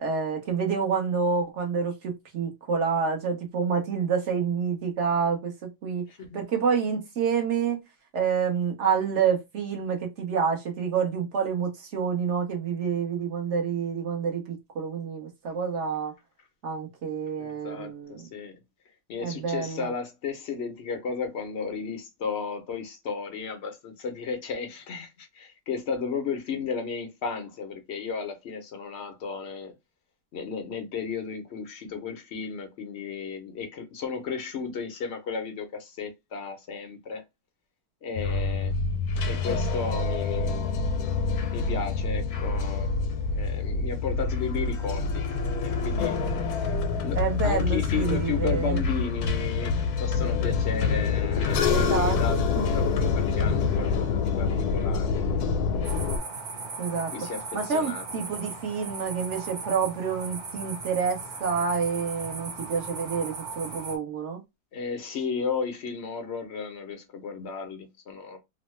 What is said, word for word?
eh, che vedevo quando, quando ero più piccola, cioè tipo Matilda sei mitica, questo qui, perché poi insieme ehm, al film che ti piace ti ricordi un po' le emozioni, no, che vivevi di quando eri, di quando eri piccolo, quindi questa cosa anche Esatto, ehm, sì. Mi è è successa bella. la stessa identica cosa quando ho rivisto Toy Story, abbastanza di recente, che è stato proprio il film della mia infanzia, perché io alla fine sono nato ne- ne- ne- nel periodo in cui è uscito quel film, quindi e cre- sono cresciuto insieme a quella videocassetta sempre. E, e questo mi, mi- mi piace, ecco, eh, mi ha portato dei bei ricordi. E quindi n- È anche bello, i film più sì, per vedere. bambini possono piacere Esatto. rivisitarli proprio perché hanno qualcosa di particolare a cui si Esatto. è Ma c'è un affezionati. tipo di film che invece proprio non ti interessa e non ti piace vedere se te lo propongono? Eh, sì, io i film horror non riesco a guardarli, sono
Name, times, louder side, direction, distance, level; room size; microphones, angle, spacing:
voice 1, 0.0-5.5 5.8-6.0 6.3-7.8 8.1-16.1 16.6-18.2 19.2-19.9 47.2-48.8 51.7-52.2 52.6-52.7 56.8-57.1 57.5-64.4, right 6 dB, 55° right, 1.0 m, -28 dB
voice 2, 6.1-6.4 17.4-18.6 19.1-29.7 30.3-37.2 38.0-38.8 39.2-40.7 41.5-42.9 43.3-45.3 45.6-46.2 46.4-46.8 47.0-55.1 57.1-58.0 64.7-68.4, left 5 dB, 60° left, 0.7 m, -34 dB
sound 1, 38.2-56.2, left 5 dB, 80° left, 1.1 m, -26 dB
sound 2, 55.8-64.0, right 4 dB, 70° right, 1.4 m, -38 dB
3.1 x 2.0 x 3.0 m
omnidirectional pair, 1.7 m